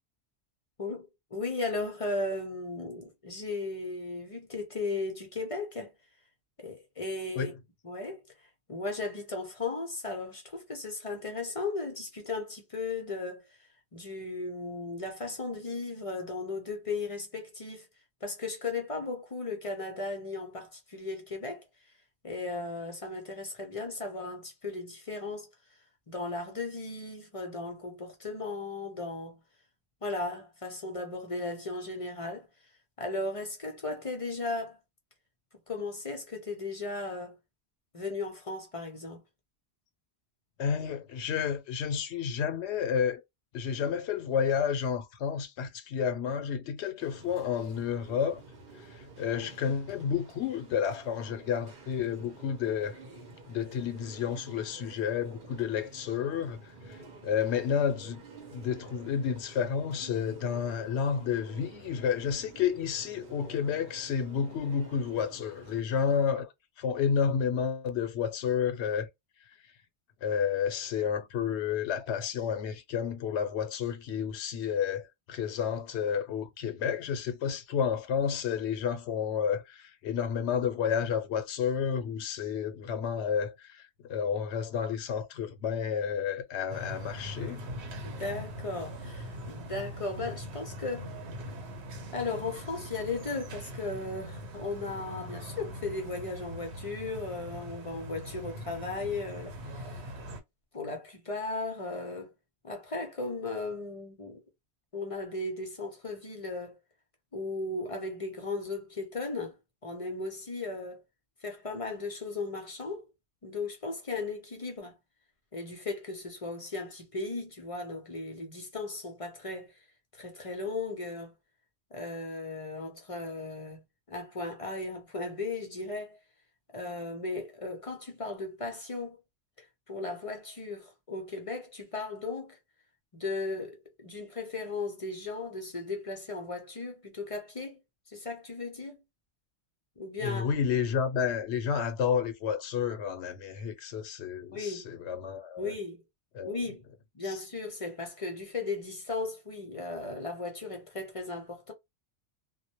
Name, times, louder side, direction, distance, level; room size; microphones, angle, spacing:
voice 1, 0.8-5.9 6.6-7.5 7.8-8.2 8.7-13.5 13.9-17.9 18.2-21.6 22.2-25.5 26.1-29.4 30.0-32.5 33.0-34.8 35.7-37.4 37.9-39.2 88.0-91.1 92.1-100.1 100.7-102.3 102.6-104.4 104.9-106.7 107.3-109.6 109.8-111.0 111.4-113.1 113.4-114.9 115.5-119.7 120.1-121.3 121.9-123.8 124.1-126.2 126.7-129.2 129.6-132.6 133.1-137.8 138.1-139.0 140.0-140.5 144.5-144.9 145.6-146.0 146.4-146.8 147.1-151.7, left 3 dB, 40° left, 0.5 m, -36 dB
voice 2, 40.6-43.2 43.5-48.4 48.9-52.9 53.5-56.6 56.9-58.2 58.5-66.5 66.8-69.1 70.2-87.7 140.2-145.7 146.3-146.6 147.3-147.4, left 7 dB, 85° left, 0.9 m, -31 dB
sound 1, 47.0-65.8, right 3 dB, 55° right, 0.8 m, -50 dB
sound 2, 86.7-100.4, equal, 80° right, 1.1 m, -42 dB
2.1 x 2.1 x 2.8 m
omnidirectional pair, 1.1 m